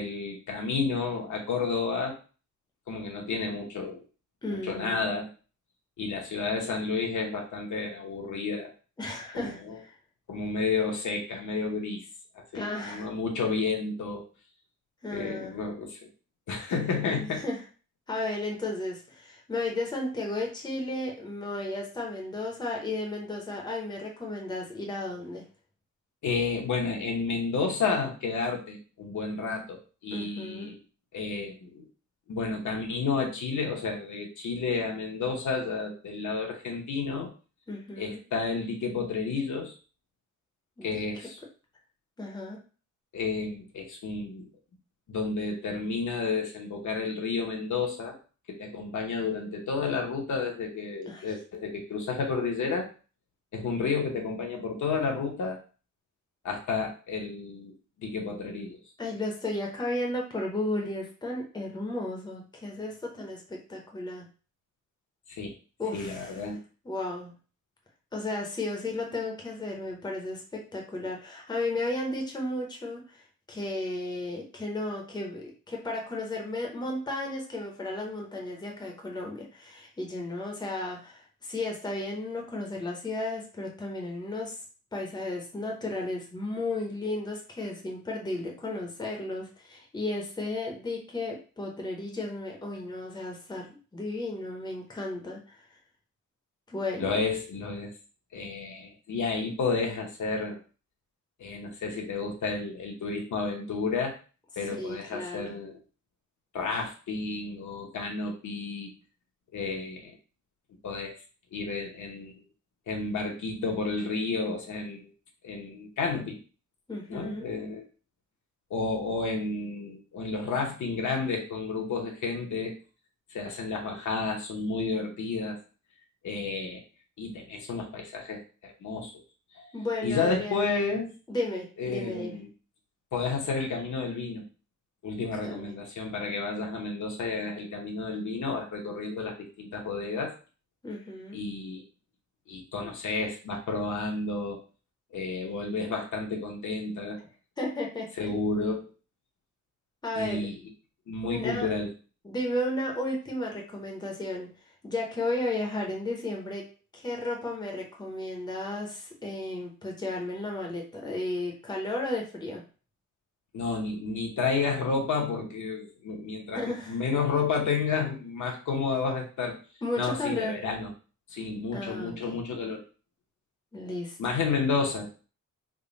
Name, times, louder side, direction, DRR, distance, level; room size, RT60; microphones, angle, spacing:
voice 1, 0.0-2.2 2.9-4.0 4.5-5.3 6.0-8.7 9.3-9.8 10.3-12.1 12.5-14.3 15.1-16.1 16.5-17.4 26.2-30.8 31.1-31.8 32.3-37.3 38.0-39.8 40.8-41.4 43.1-44.5 45.1-48.2 48.5-52.9 53.5-55.6 56.4-57.7 58.0-58.8 65.3-65.5 65.9-66.6 97.0-97.9 98.3-100.6 101.4-104.1 104.6-105.8 106.5-108.9 109.5-110.2 110.8-111.1 111.5-112.3 112.9-115.1 115.4-116.4 117.1-117.9 118.7-122.8 123.3-125.6 126.2-126.8 127.2-129.1 129.5-129.7 130.0-131.1 131.8-132.5 133.1-134.4 135.0-140.3 141.3-141.8 142.5-144.6 145.1-147.2 148.2-148.9 150.2-150.5 151.1-151.9 163.5-169.6 170.0-170.9 171.3-172.8 174.2-175.1, left 4 dB, 70° left, 1 dB, 0.9 m, -31 dB
voice 2, 4.4-5.0 9.0-9.9 12.5-13.1 15.0-15.5 17.2-17.6 18.1-25.4 30.1-30.7 37.7-38.2 40.8-41.0 42.2-42.6 51.1-51.3 59.0-64.3 65.8-66.4 66.8-67.3 68.1-73.2 73.5-84.6 84.9-95.5 96.7-97.1 104.8-105.5 116.9-117.5 129.7-130.6 131.3-132.4 135.4-135.8 140.8-141.4 147.6-148.1 150.0-150.5 151.3-151.7 152.2-154.5 154.8-162.6 166.5-167.0 169.8-170.6 171.7-172.4 173.7-174.2, left 2 dB, 15° left, 0 dB, 0.7 m, -34 dB
3.6 x 2.2 x 3.9 m, 0.36 s
wide cardioid pair, 170°, 31 cm